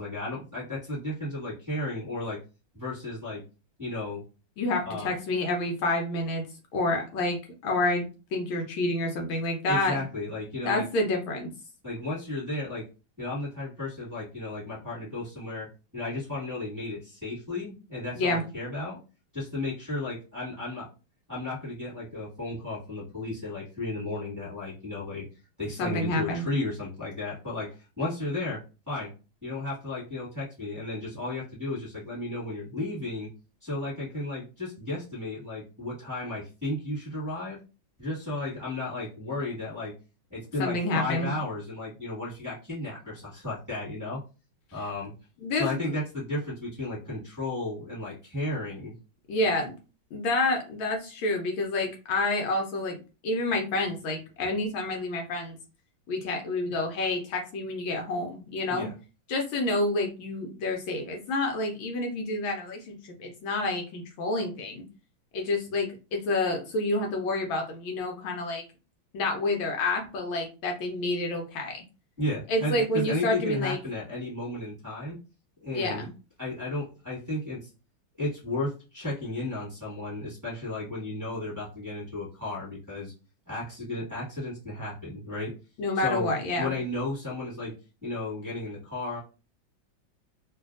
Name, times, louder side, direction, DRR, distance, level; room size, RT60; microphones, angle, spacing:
voice 1, 0.0-2.4 2.7-3.4 3.8-4.2 4.8-5.1 9.7-10.9 11.8-12.8 13.2-19.0 19.3-20.9 21.3-25.3 25.6-29.1 29.4-33.3 33.6-37.6 38.0-39.9 40.3-44.2 44.7-45.1 45.5-48.9 54.4-54.5 58.7-58.9 72.2-75.2 75.6-76.1 76.4-77.7 78.2-83.1 83.5-85.5 85.9-87.7 88.0-89.2, left 2 dB, 10° right, -9 dB, 1.5 m, -34 dB
voice 2, 4.6-6.4 6.7-7.4 7.6-10.0 10.6-11.5 18.1-18.4 25.8-26.4 40.6-41.3 45.4-45.8 49.3-49.7 50.1-53.0 53.2-55.6 56.1-58.9 59.3-64.8 65.3-68.6 69.1-71.8 72.5-73.8 75.7-76.1 85.8-86.7, left 2 dB, 75° left, 2 dB, 1.4 m, -28 dB
3.2 x 2.7 x 2.5 m, 0.32 s
omnidirectional pair, 2.3 m